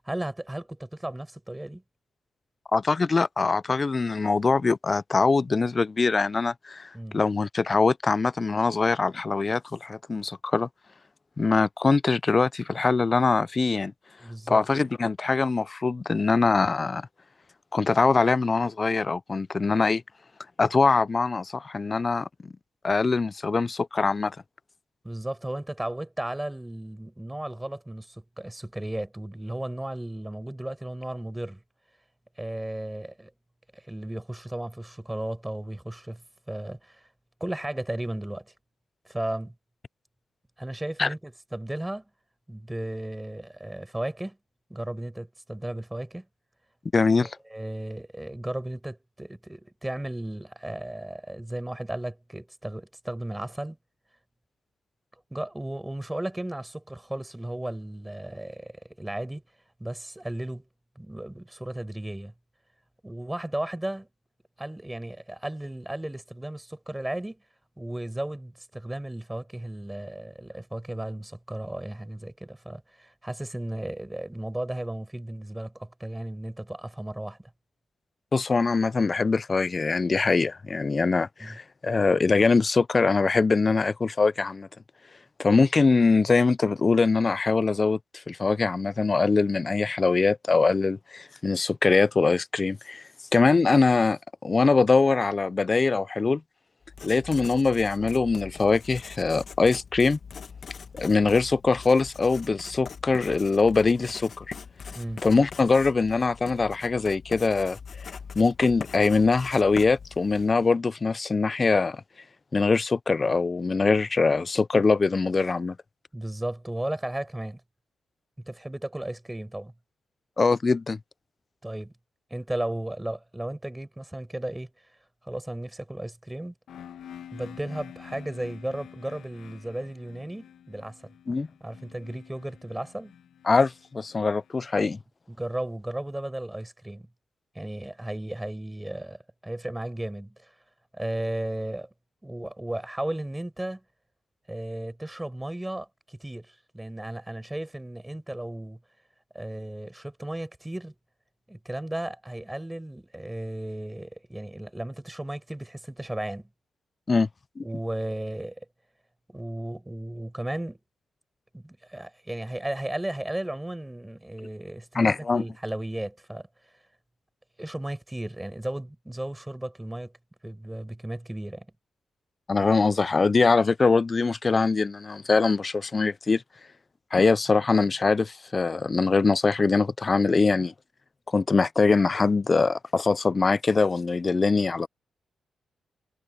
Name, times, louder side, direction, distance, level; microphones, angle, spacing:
voice 1, 0.0-1.8 6.9-7.2 14.2-14.6 25.0-31.6 32.4-33.3 33.7-37.1 37.4-38.5 39.0-39.5 40.6-42.0 42.5-44.4 44.7-46.3 47.2-53.8 55.3-59.4 59.8-60.6 61.0-62.3 63.0-64.1 64.6-67.4 67.8-77.5 81.4-81.6 104.9-105.2 116.1-117.6 118.4-119.7 121.6-121.9 122.3-124.7 125.2-126.5 127.3-131.1 131.6-133.2 135.3-137.1 137.5-140.5 140.9-141.9 142.2-143.8 144.5-148.8 149.3-150.9 151.5-156.5 157.6-158.7 159.3-160.8 161.5-166.5 167.6-170.1 170.4-171.7, right 1 dB, 10° right, 7.6 m, -35 dB
voice 2, 2.7-10.7 11.4-13.9 14.5-17.0 17.7-20.0 20.6-22.5 22.8-24.4 41.0-41.1 46.9-47.4 78.3-84.7 85.4-93.0 93.3-96.4 97.0-100.2 100.9-104.5 105.2-107.8 108.4-112.0 112.5-115.8 120.4-121.0 131.3-131.5 133.5-135.0 157.1-157.3 157.6-157.7 165.0-165.4 172.5-176.4 177.1-180.7 181.3-184.9, left 4 dB, 35° left, 0.4 m, -23 dB
Writing, 96.8-110.7, left 6 dB, 55° left, 1.5 m, -42 dB
sound 1, 126.7-134.5, left 9 dB, 90° left, 2.2 m, -47 dB
cardioid pair, 95°, 0 cm